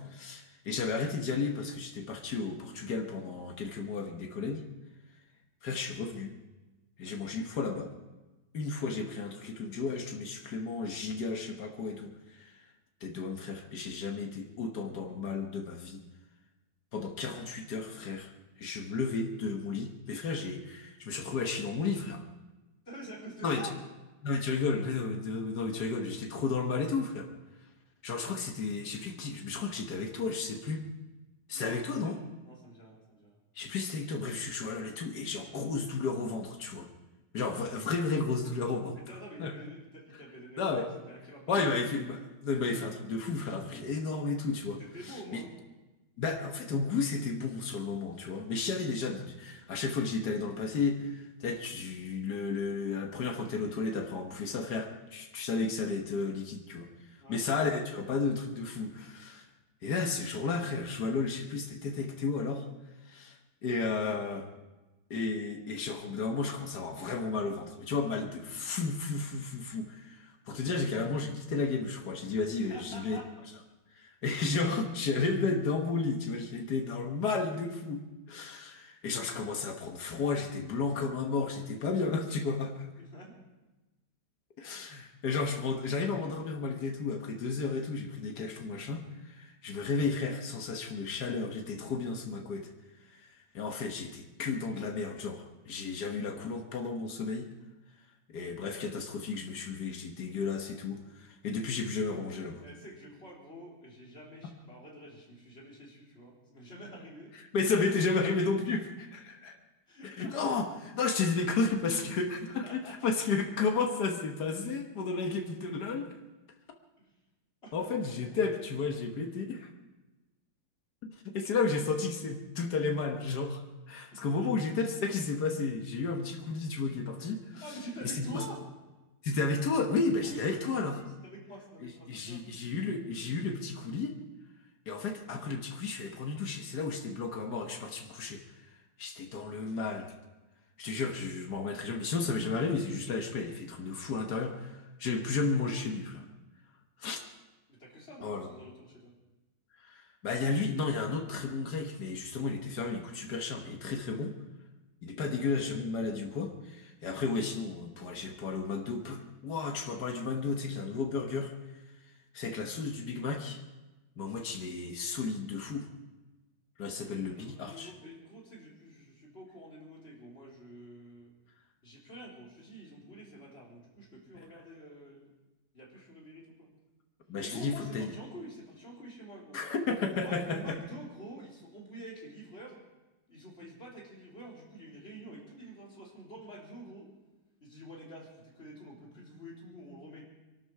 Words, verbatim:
Et j'avais arrêté d'y aller parce que j'étais parti au Portugal pendant quelques mois avec des collègues. Frère, je suis revenu et j'ai mangé une fois là-bas. Une fois, j'ai pris un truc et tout. Je me dis, ouais, je te mets supplément, giga, je sais pas quoi et tout. Tête de homme, frère. Et j'ai jamais été autant dans le mal de ma vie. Pendant quarante-huit heures, frère, je me levais de mon lit. Mais frère, j'ai, je me suis retrouvé à chier dans mon lit, frère. Non mais tu, non, mais tu rigoles. Non mais, non, mais tu rigoles. J'étais trop dans le mal et tout, frère. Genre, je crois que c'était, je sais plus qui, je crois que j'étais avec toi, je sais plus. C'était avec toi, non? Non, ça me dit rien, ça me dit rien. Je sais plus si c'était avec toi. Bref, je suis là et tout. Et j'ai une grosse douleur au ventre, tu vois. Genre, vraie, vraie grosse douleur au ventre. Non, mais. Ouais, il m'avait fait, il m'avait fait un truc de fou, frère, un truc énorme et tout, tu vois. Mais, bah, en fait, au goût, c'était bon sur le moment, tu vois. Mais je savais déjà, à chaque fois que j'y étais allé dans le passé, tu, le, le, la première fois que t'es allé aux toilettes après avoir bouffé ça, frère, tu, tu savais que ça allait être euh, liquide, tu vois. Mais ça allait, tu vois, pas de truc de fou. Et là, ce jour-là, frère, je joue à LoL, je sais plus, c'était peut-être avec Théo alors. Et, euh, et, et genre, au bout d'un moment, je commence à avoir vraiment mal au ventre. Mais tu vois, mal de fou, fou, fou, fou, fou. Pour te dire, j'ai carrément, j'ai quitté la game, je crois. J'ai dit, vas-y, j'y vais. Et genre, j'allais me mettre dans mon lit, tu vois, j'étais dans le mal de fou. Et genre, je commençais à prendre froid, j'étais blanc comme un mort, j'étais pas bien, tu vois. Et genre, j'arrive à m'endormir malgré tout, après deux heures et tout, j'ai pris des cachetons, machin. Je me réveille, frère, sensation de chaleur, j'étais trop bien sous ma couette. Et en fait, j'étais que dans de la merde, genre, j'avais eu la coulante pendant mon sommeil. Et bref, catastrophique, je me suis levé, j'étais dégueulasse et tout. Et depuis, j'ai plus jamais remangé là-bas. Tu sais que je crois, gros, j'ai jamais. Bah, en vrai, de vrai, je me suis jamais chié dessus, tu vois. Ça m'est jamais arrivé. Mais ça m'était jamais arrivé non plus. Non, non, je t'ai dit des conneries parce que. Parce que comment ça s'est passé pendant la game de LoL? En fait, j'ai tap, tu vois, j'ai pété. Et c'est là où j'ai senti que c'est- tout allait mal, genre. Parce qu'au moment où j'ai tap, c'est ça qui s'est passé. J'ai eu un petit coup de lit, tu vois, qui est parti. Ah, mais j'étais Et avec c'était moi. toi! C'était avec toi? Oui, bah j'étais avec toi alors. C'était avec moi, c'était avec moi, Et c'était J'ai avec moi. j'ai eu le, j'ai eu le petit coulis. Et en fait, après le petit coulis, je suis allé prendre une douche. Et c'est là où j'étais blanc comme un mort et que je suis parti me coucher. J'étais dans le mal. Je te jure, je, je m'en remettrai jamais. Mais sinon, ça m'est jamais arrivé. C'est juste là, je sais pas, il a fait des trucs de fou à l'intérieur. J'ai plus jamais mangé chez lui, frère. Mais t'as que ça, non, Voilà. de retour chez toi. Bah, il y a lui, non, il y a un autre très bon grec, mais justement, il était fermé, il coûte super cher, mais il est très très bon. Il est pas dégueulasse, j'ai jamais de maladie ou quoi. Et après, ouais, sinon, pour aller, chez- pour aller au McDo, peu- Ouah, tu m'as parlé du McDo, tu sais qu'il y a un nouveau burger. C'est avec la sauce du Big Mac. Mais en mode, il est solide de fou. Là, il s'appelle le Big Arch. Gros, mais gros, tu sais que j'ai plus- je, je suis pas au courant des nouveautés, gros. Moi, je. J'ai plus rien, gros. Je te dis, ils ont brûlé ces bâtards, donc du coup, je peux plus regarder. euh, Il y a plus sur Uber Eats ou quoi. Bah, Mais je te gros, dis, il moi, faut que c'est parti t'ailles. en couille, c'est parti en couille chez moi, gros. Genre, au McDo, gros, ils sont embrouillés avec les livreurs. Ils ont failli se battre avec les livreurs. Du coup, il y a eu une réunion avec tous les livreurs de Soissons dans le McDo, gros. Ils se disent, ouais, les gars, vous déconnez tout, on peut plus de vous et tout, on le remet.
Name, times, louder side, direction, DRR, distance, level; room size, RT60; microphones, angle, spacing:
voice 1, 0.0-4.6 5.6-6.4 7.0-7.9 8.5-12.6 13.0-16.0 16.9-18.3 18.6-22.3 23.4-23.6 24.2-27.3 28.0-30.8 31.5-32.2 33.6-36.9 37.3-39.0 39.4-39.5 40.6-40.9 41.5-45.4 46.2-56.9 57.3-59.5 59.8-62.7 63.1-63.4 63.6-64.5 65.1-73.2 74.0-82.9 84.6-92.7 93.2-93.3 93.5-97.5 98.3-102.6 107.5-109.6 110.0-110.7 110.9-116.2 117.7-119.7 121.0-127.6 128.0-128.5 129.2-131.0 131.8-134.2 134.9-138.4 139.0-140.1 140.8-146.2 147.0-147.2 148.2-148.5 149.8-154.3 155.0-161.5 162.3-163.6 164.2-165.9 166.8-167.9 177.3-178.1 179.5-180.8, left 4 dB, 90° left, 3 dB, 1.8 m, -33 dB
voice 2, 22.9-23.8 31.5-33.4 38.9-41.8 44.8-45.5 57.2-57.5 72.7-73.3 76.5-76.7 83.0-83.3 102.6-107.4 109.9-110.7 112.6-113.1 117.0-117.1 117.6-118.3 124.1-124.5 127.6-128.6 130.2-132.6 147.7-149.1 167.0-171.3 171.8-175.3 175.7-176.7 177.4-179.6 180.0-182.8 183.3-187.1 187.6-190.2, right 1 dB, 40° left, -3 dB, 4.0 m, -47 dB
23.5 x 12.5 x 4.8 m, 1.1 s
omnidirectional pair, 1.7 m